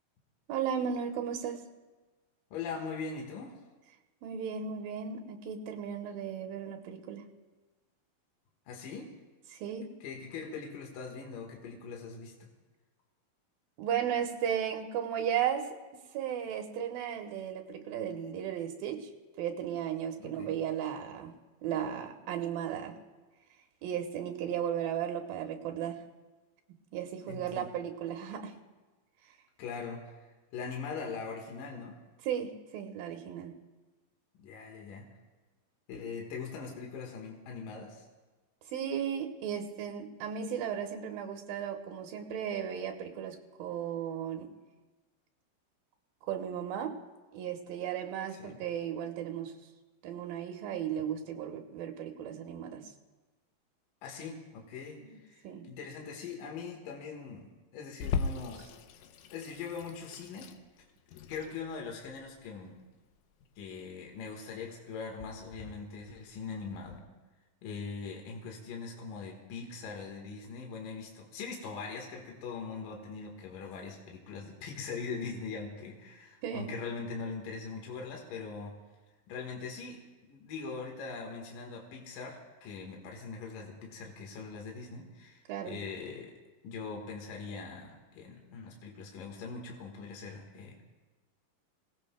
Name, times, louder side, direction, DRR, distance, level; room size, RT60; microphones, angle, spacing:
voice 1, 0.5-1.6 4.2-7.2 9.5-9.9 13.8-15.7 16.1-19.1 19.4-21.3 21.6-23.0 23.8-26.0 26.9-28.5 32.2-33.6 38.7-44.5 46.3-47.0 47.3-49.5 50.0-52.8 55.0-55.2 55.4-55.7 76.4-76.7 85.5-85.8, right 9 dB, 75° right, 4 dB, 2.8 m, -35 dB
voice 2, 2.5-3.6 8.7-9.1 10.0-12.5 20.2-20.5 27.3-27.7 29.6-30.1 30.5-32.0 34.4-35.1 35.9-38.0 48.4-48.6 54.0-58.7 59.3-60.5 61.3-62.8 63.6-67.0 67.6-78.8 79.3-86.3 86.6-90.8, left 5 dB, 65° left, 1 dB, 3.0 m, -41 dB
Water tap faucet / Sink (filling or washing), 58.0-67.0, left 5 dB, 80° left, 2.5 m, -40 dB
27.5 x 18.5 x 2.3 m, 1.2 s
omnidirectional pair, 4.4 m